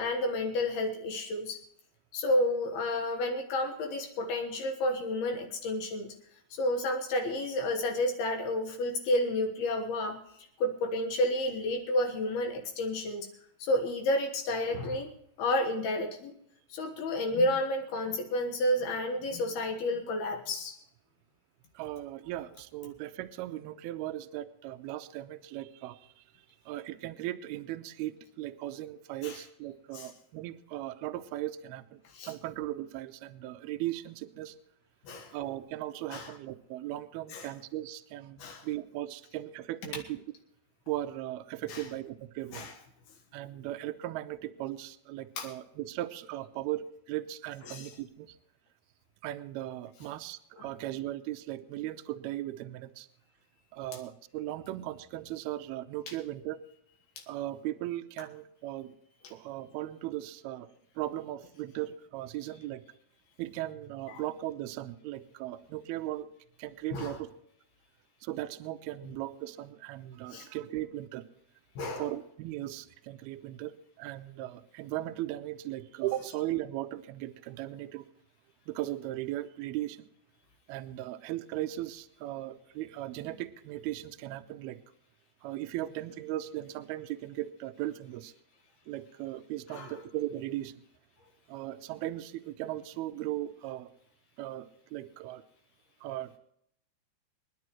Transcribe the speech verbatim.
and the mental health issues. So, uh, when we come to this potential for human extinctions, so some studies uh, suggest that a full-scale nuclear war could potentially lead to a human extinctions. So, either it's directly or indirectly. So, through environment consequences and the societal collapse. Uh, yeah, so the effects of nuclear war is that uh, blast damage, like uh, uh, it can create intense heat, like causing fires. Like uh, many, a uh, lot of fires can happen, uncontrollable fires, and uh, radiation sickness uh, can also happen. Like uh, long-term cancers can be caused, can affect many people who are uh, affected by the nuclear war. And uh, electromagnetic pulse, like uh, disrupts uh, power grids and communications, and uh, mass uh, casualties, like millions could die within minutes. Uh, so long-term consequences are uh, nuclear winter. Uh, people can uh, uh, fall into this uh, problem of winter uh, season, like it can uh, block out the sun. Like uh, nuclear war can create a lot of, so that smoke can block the sun, and uh, it can create winter for many years. It can create winter, and uh, environmental damage, like uh, soil and water can get contaminated because of the radio- radiation, and uh, health crisis. Uh, re- uh, genetic mutations can happen, like uh, if you have ten fingers, then sometimes you can get uh, twelve fingers, like uh, based on the because of the radiation. Uh, sometimes you you can also grow uh, uh, like uh, uh,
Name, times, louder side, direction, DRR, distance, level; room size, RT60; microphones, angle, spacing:
voice 1, 0.0-1.6 2.1-6.1 6.5-10.2 10.6-13.3 13.6-16.3 16.7-20.8 29.2-29.4 29.9-30.1 32.0-32.3 35.0-35.3 36.1-36.3 37.3-37.5 38.4-38.7 41.7-41.8 42.5-42.7 45.4-45.5 47.7-47.9 50.6-50.7 57.2-57.3 64.1-64.2 66.9-67.2 70.3-70.5 71.8-72.0 89.7-89.9, left 1 dB, 65° left, 3 dB, 3.0 m, -31 dB
voice 2, 21.7-32.0 32.3-34.6 35.3-40.2 40.9-42.7 43.3-48.4 49.2-53.1 53.7-56.6 57.3-58.9 59.3-60.7 61.0-62.8 63.4-66.3 66.6-67.3 68.2-71.3 72.0-78.1 78.7-80.1 80.7-84.8 85.4-88.3 88.9-90.7 91.5-93.9 94.4-95.4 96.0-96.4, right 14 dB, 80° right, 9 dB, 2.3 m, -37 dB
24.0 x 10.5 x 3.1 m, 0.73 s
omnidirectional pair, 5.3 m